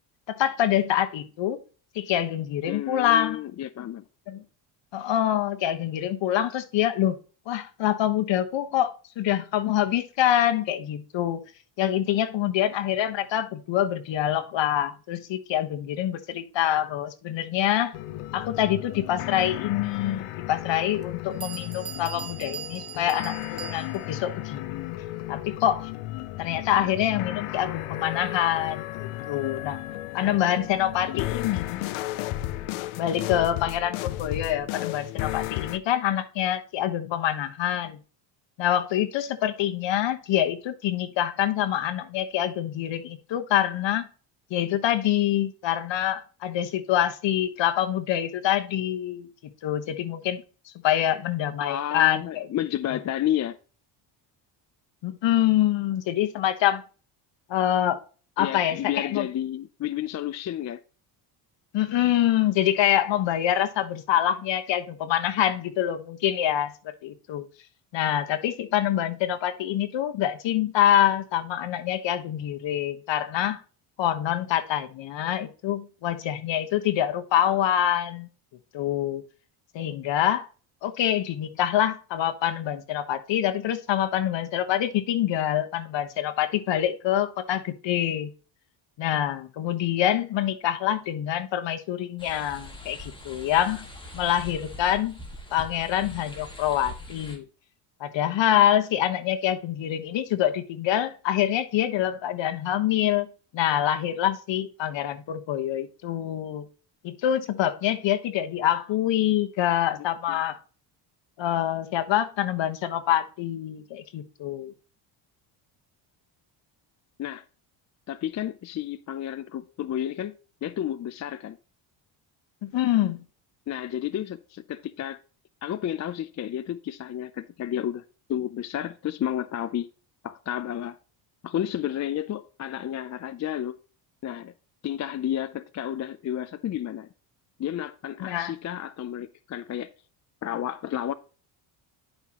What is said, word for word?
Tepat pada saat itu, si Ki Ageng Giring pulang. Mmm, iya paham paham. Heeh, Ki Ageng Giring pulang terus dia, "Loh, wah kelapa mudaku kok sudah kamu habiskan?" Kayak gitu. Yang intinya kemudian akhirnya mereka berdua berdialoglah, terus si Ki Ageng Giring bercerita bahwa, "Sebenarnya aku tadi tuh dipasrahi ini, dipasrahi untuk meminum kelapa muda ini supaya anak keturunanku besok begini. Tapi kok ternyata akhirnya yang minum Ki Ageng Pemanahan," gitu. Nah, Panembahan Senopati ini balik ke Pangeran Purboyo ya, Panembahan Senopati ini kan anaknya Ki Ageng Pemanahan. Nah, waktu itu sepertinya dia itu dinikahkan sama anaknya Ki Ageng Giring itu karena, ya itu tadi, karena ada situasi kelapa muda itu tadi, gitu. Jadi mungkin supaya mendamaikan. Ah, menjembatani ya? Mhm, jadi semacam, eee, apa ya, Ya, biar kayak mem jadi win-win solution kan? Mhm, jadi kayak membayar rasa bersalahnya Ki Ageng Pemanahan gitu loh, mungkin ya, seperti itu. Nah, tapi si Panembahan Senopati ini tuh nggak cinta sama anaknya Ki Ageng Giring, karena konon katanya itu wajahnya itu tidak rupawan, gitu. Sehingga, oke dinikahlah sama Panembahan Senopati, tapi terus sama Panembahan Senopati ditinggal, Panembahan Senopati balik ke Kota Gede. Nah, kemudian menikahlah dengan permaisurinya, kayak gitu, yang melahirkan Pangeran Hanyokroowati. Padahal si anaknya Ki Ageng Giring ini juga ditinggal, akhirnya dia dalam keadaan hamil. Nah, lahirlah si Pangeran Purboyo itu. Itu sebabnya dia tidak diakui, Kak, sama, eee, siapa, Panembahan Senopati, kayak gitu. Nah, tapi kan si Pangeran Pur Purboyo ini kan, dia tumbuh besar kan? Mhm. Nah, jadi tuh set seketika aku pengen tahu sih kayak dia tuh kisahnya ketika dia udah tumbuh besar, terus mengetahui fakta bahwa, "Aku ini sebenarnya tuh anaknya raja loh." Nah, tingkah dia ketika udah dewasa tuh gimana? Dia melakukan aksi Nah. kah atau melakukan kayak perawak pelawak?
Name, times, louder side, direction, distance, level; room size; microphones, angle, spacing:
voice 1, 0.3-1.6 1.9-3.4 4.3-4.4 4.9-7.1 7.5-11.4 11.8-17.9 18.3-24.9 25.3-25.9 26.4-29.8 30.1-31.9 33.0-38.0 38.6-44.1 44.5-52.5 55.0-56.8 57.5-58.0 58.4-59.3 61.7-67.5 67.9-73.6 74.0-78.3 78.7-79.2 79.7-80.5 80.8-88.3 89.0-93.9 94.1-95.2 95.5-97.4 98.0-103.3 103.5-106.7 107.0-110.6 111.4-114.7 122.6-123.2 138.2-138.5, left 11 dB, 60° left, 1.3 m, -25 dB
voice 2, 2.7-4.0 31.1-31.4 51.6-53.6 58.4-60.8 110.3-110.4 117.2-117.4 118.1-121.6 123.7-125.2 125.6-128.0 128.3-129.9 130.2-131.0 131.4-133.8 134.2-134.5 134.8-137.1 137.6-139.9 140.4-141.1, left 11 dB, 35° left, 0.5 m, -31 dB
sound 1, 17.9-35.8, left 16 dB, 75° left, 0.7 m, -34 dB
Bell, 21.0-21.1 21.4-24.2, right 9 dB, 30° right, 1.0 m, -40 dB
sound 2, 92.2-97.4, left 1 dB, 10° left, 1.9 m, -42 dB
11.0 x 5.6 x 2.9 m
cardioid pair, 110°, 50 cm